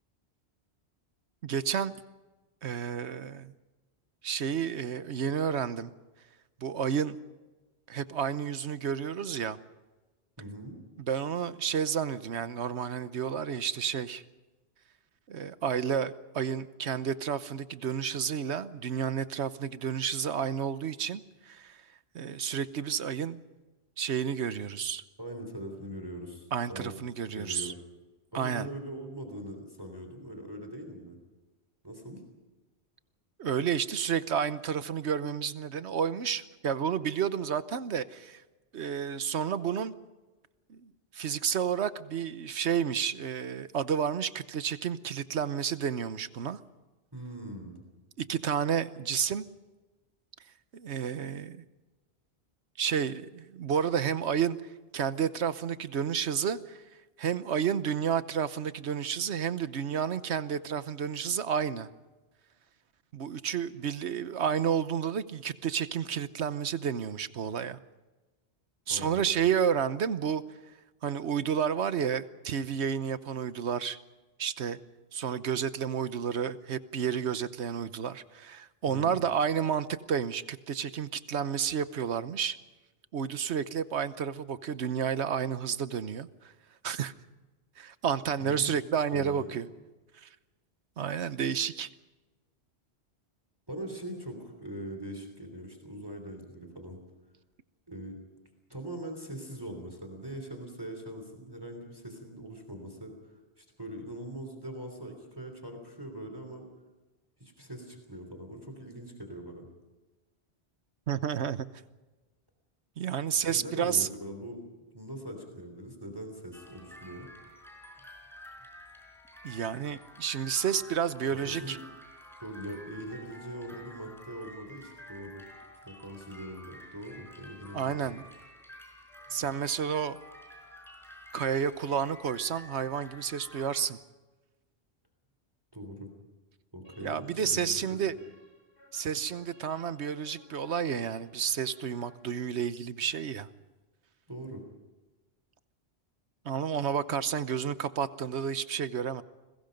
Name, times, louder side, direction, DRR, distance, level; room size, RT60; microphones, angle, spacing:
voice 1, 1.4-1.9 2.6-3.5 4.2-5.9 6.6-7.2 7.9-9.6 11.1-14.2 15.3-21.8 22.1-23.4 24.0-25.0 26.5-27.7 28.3-28.7 33.4-38.4 38.7-39.9 40.7-46.6 48.2-49.5 50.7-51.6 52.8-54.6 54.9-56.8 57.2-61.9 63.1-67.8 68.9-70.4 71.0-74.0 74.4-74.8 75.1-82.6 83.1-86.3 86.8-87.1 87.8-89.6 90.2-90.3 91.0-91.9 111.1-111.7 113.0-114.1 119.4-121.8 127.7-128.2 129.3-130.2 131.3-134.0 137.0-138.1 138.9-143.5 146.4-149.2, right 8 dB, 80° right, 13 dB, 1.2 m, -31 dB
voice 2, 10.4-10.8 25.2-27.0 27.3-27.8 28.3-31.2 31.8-32.2 47.1-47.8 68.9-69.5 78.9-79.2 88.4-89.6 93.7-97.0 97.9-98.2 98.7-103.1 103.6-106.7 107.4-109.7 113.5-114.6 114.9-117.3 121.3-121.8 122.4-125.4 125.8-128.1 135.7-136.1 136.7-138.2 144.3-144.6, right 1 dB, 20° right, 5 dB, 3.4 m, -42 dB
sound 1, 116.5-133.9, equal, ahead, 4.9 m, -50 dB
sound 2, 136.8-142.7, equal, 70° left, 6.0 m, -60 dB
30.0 x 21.5 x 5.3 m, 1.2 s
omnidirectional pair, 1.1 m